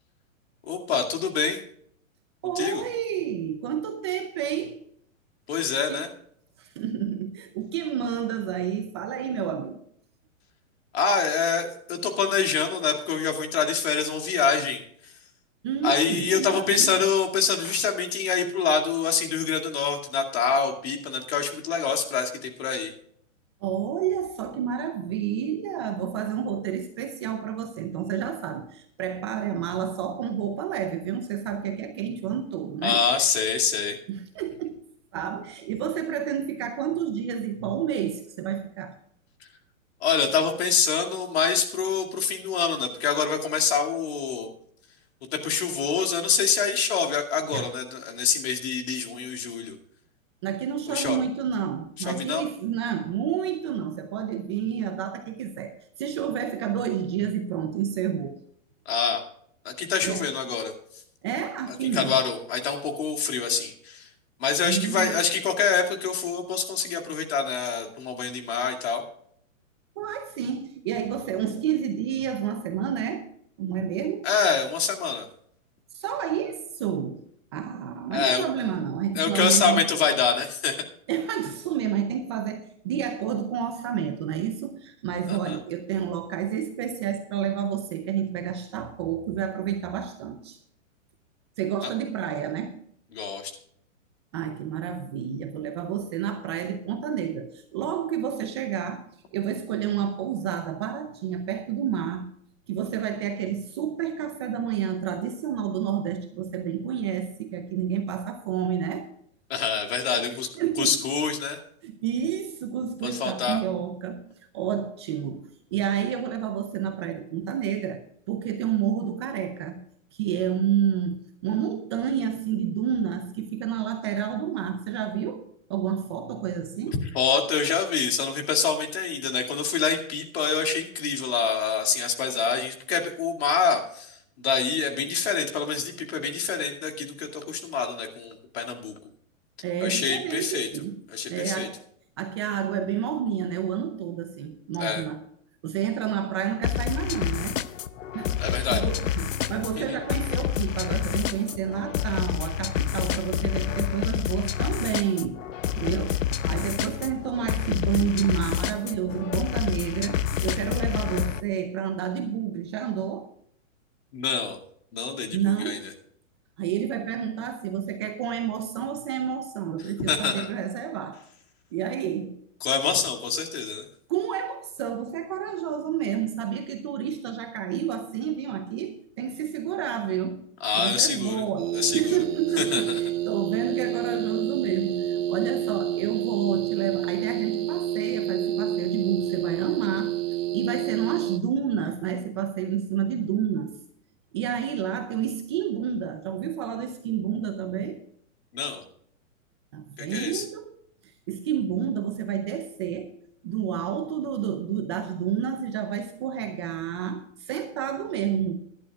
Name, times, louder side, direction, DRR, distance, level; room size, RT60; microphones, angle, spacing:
voice 1, 0.7-1.6 2.6-2.8 5.5-6.1 10.9-15.1 15.8-22.9 32.8-34.0 40.0-44.5 45.3-49.8 50.9-51.2 52.1-52.4 58.9-59.2 59.6-60.7 61.9-64.1 64.4-69.0 74.2-75.3 78.1-78.5 79.1-80.8 85.3-85.6 93.1-93.5 109.5-110.5 110.8-111.6 113.0-113.6 127.0-138.9 139.8-140.7 141.1-141.7 144.8-145.0 148.4-148.8 149.8-150.0 164.1-164.6 164.9-165.9 169.8-170.5 172.6-173.9 180.6-181.4 181.7-182.2 182.6-183.0 198.5-198.8 200.0-200.4, left 6 dB, 50° left, 3 dB, 2.3 m, -26 dB
voice 2, 2.4-4.8 5.9-6.0 6.6-9.8 15.6-17.0 17.6-17.7 23.6-33.0 34.1-34.8 35.1-39.0 47.5-47.7 50.4-58.4 60.0-60.3 61.2-62.2 64.6-65.1 70.0-73.2 73.6-74.3 75.9-77.2 77.5-79.8 81.1-90.6 91.6-92.8 94.3-102.3 102.7-109.1 110.3-111.0 111.8-114.2 114.5-118.0 118.3-119.8 120.1-125.4 125.7-127.0 139.6-141.0 141.3-141.8 142.2-145.2 145.6-147.6 148.1-155.4 155.7-163.3 165.3-165.9 166.6-171.2 171.7-172.4 174.1-180.4 180.7-182.9 183.2-190.2 190.5-193.8 194.3-198.0 199.7-200.7 201.0-203.1 203.4-208.6, right 9 dB, 20° right, 6 dB, 0.5 m, -29 dB
sound 1, 146.6-161.4, left 10 dB, 70° left, 0.8 m, -28 dB
sound 2, 181.6-191.4, right 12 dB, 70° right, 0.7 m, -28 dB
20.0 x 11.5 x 2.4 m, 0.65 s
hypercardioid pair, 160°, 41 cm